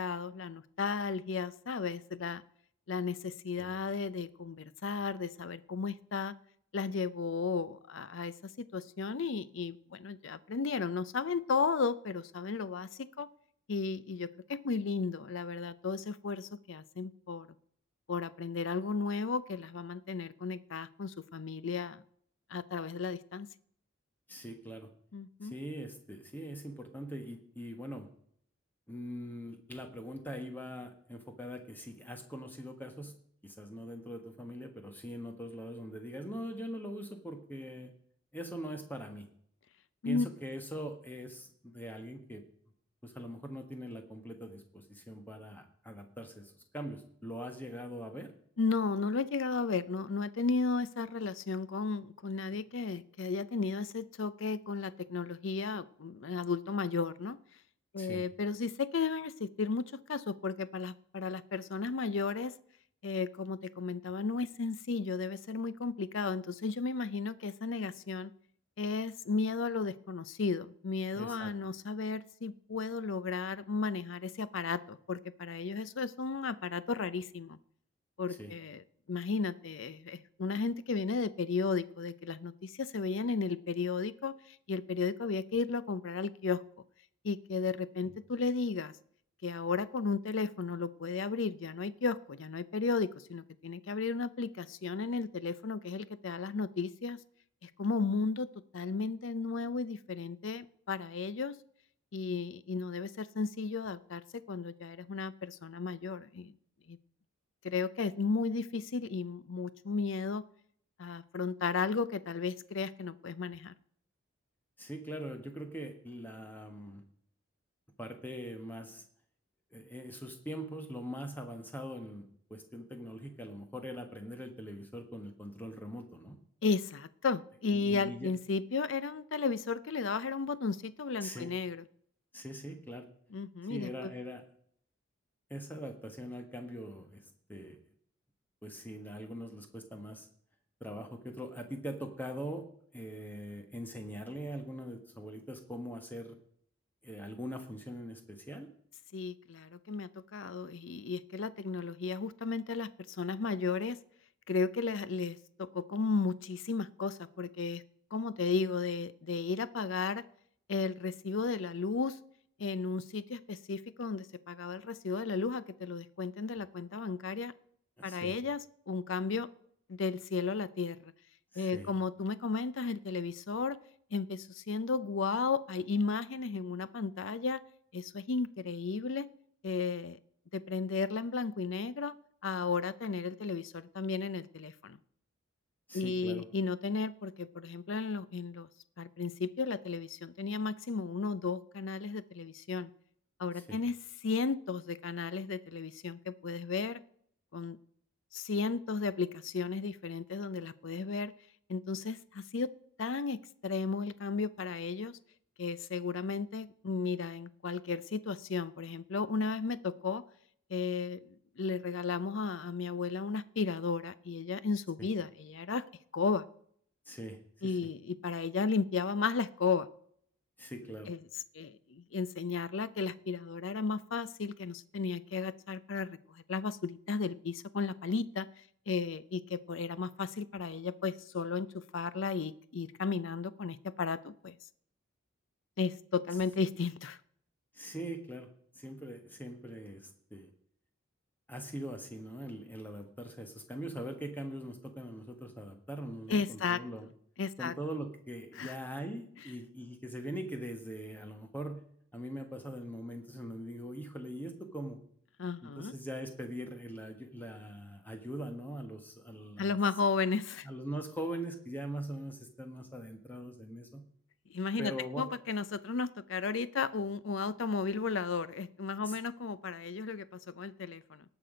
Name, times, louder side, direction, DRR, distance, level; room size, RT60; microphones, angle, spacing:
voice 1, 0.0-2.4 2.9-6.3 6.7-12.9 13.2-13.3 13.7-17.5 18.1-22.0 22.5-23.5 25.1-25.5 40.0-40.3 48.6-57.4 57.9-62.5 63.0-68.3 68.8-77.6 78.2-78.8 79.1-86.6 87.2-88.9 89.4-97.2 97.6-98.5 98.7-101.6 102.1-106.5 106.9-107.0 107.6-110.4 111.0-113.7 126.6-131.8 133.3-134.1 149.1-154.0 154.5-157.8 158.1-160.2 160.7-162.2 162.6-167.5 168.0-169.5 169.9-171.1 171.6-173.8 174.1-177.6 177.9-179.3 179.6-180.2 180.5-182.2 182.4-185.0 185.9-188.7 189.0-192.9 193.4-193.9 194.2-197.0 197.5-197.8 198.3-201.3 201.7-202.7 203.0-205.2 205.6-210.2 210.7-215.8 216.1-216.4 217.6-219.9 221.1-221.2 221.5-228.5 228.9-234.6 235.8-237.2 246.3-246.8 247.4-247.7 248.6-248.7 255.4-255.9 259.6-260.7 264.5-271.2, left 4 dB, 70° left, 17 dB, 0.5 m, -34 dB
voice 2, 24.3-24.9 25.4-28.1 28.9-33.1 33.4-37.9 38.3-39.3 40.0-42.4 43.0-48.3 58.0-58.2 71.1-71.5 78.4-78.5 88.0-88.1 114.8-117.0 118.0-119.0 119.7-126.4 127.7-128.3 131.2-131.5 132.3-133.1 133.7-134.4 135.5-137.2 137.5-137.8 138.6-140.3 140.8-142.7 142.9-146.4 147.0-148.7 168.0-168.4 171.5-171.9 185.9-186.5 193.5-193.8 215.0-215.1 217.0-217.4 217.6-217.7 220.6-221.1 237.7-238.5 238.7-240.5 241.5-247.1 247.6-251.8 252.1-255.0 255.6-259.8 260.6-264.0 264.8-265.3 269.0-269.2, equal, 10° left, 5 dB, 1.4 m, -42 dB
18.0 x 6.1 x 5.1 m, 0.64 s
head